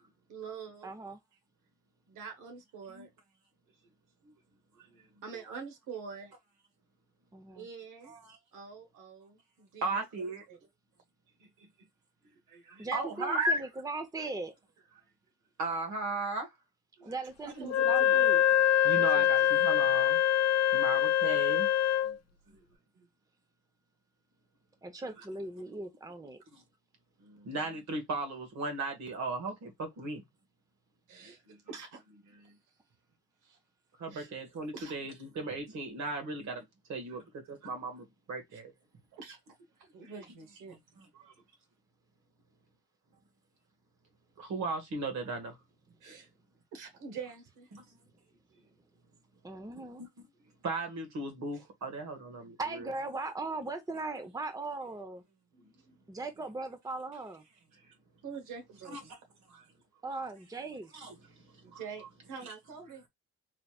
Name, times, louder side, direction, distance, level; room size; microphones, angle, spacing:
voice 1, 0.0-0.9 2.1-3.1 3.8-3.9 4.2-6.3 7.5-8.1 8.5-10.6 11.4-11.9 12.2-12.9 14.2-14.3 14.9-15.0 17.0-17.2 17.4-18.3 18.8-19.8 20.6-21.0 22.0-22.2 22.4-23.1 25.0-25.3 27.2-27.6 30.0-30.1 31.1-32.6 33.4-33.6 34.1-34.3 34.7-34.9 35.3-35.6 36.0-36.1 37.1-37.2 37.6-37.7 38.5-38.6 39.1-39.4 39.8-40.8 41.1-41.3 46.0-46.3 46.7-47.7 48.5-48.7 50.4-50.5 51.5-51.6 55.5-56.0 57.7-57.9 58.2-59.2 59.5-60.3 61.6-63.1, right 5 dB, 85° right, 1.2 m, -47 dB
voice 2, 0.8-1.2 7.3-7.7 12.8-14.5 17.0-18.4 24.8-26.4 49.4-50.0 52.6-55.2 56.1-57.4 60.0-60.9, right 3 dB, 10° right, 0.8 m, -39 dB
voice 3, 9.8-10.4 12.9-13.6 15.6-16.5 18.8-20.2 20.7-21.7 27.4-30.2 34.0-36.6 36.9-38.7 44.4-45.5 47.7-47.8 50.6-52.5 58.9-59.0 61.0-61.1, right 2 dB, 65° right, 1.6 m, -35 dB
Wind instrument woodwind instrument, 17.7-22.2, left 12 dB, 55° left, 0.5 m, -25 dB
4.1 x 3.2 x 2.4 m
cardioid pair, 90°, 30 cm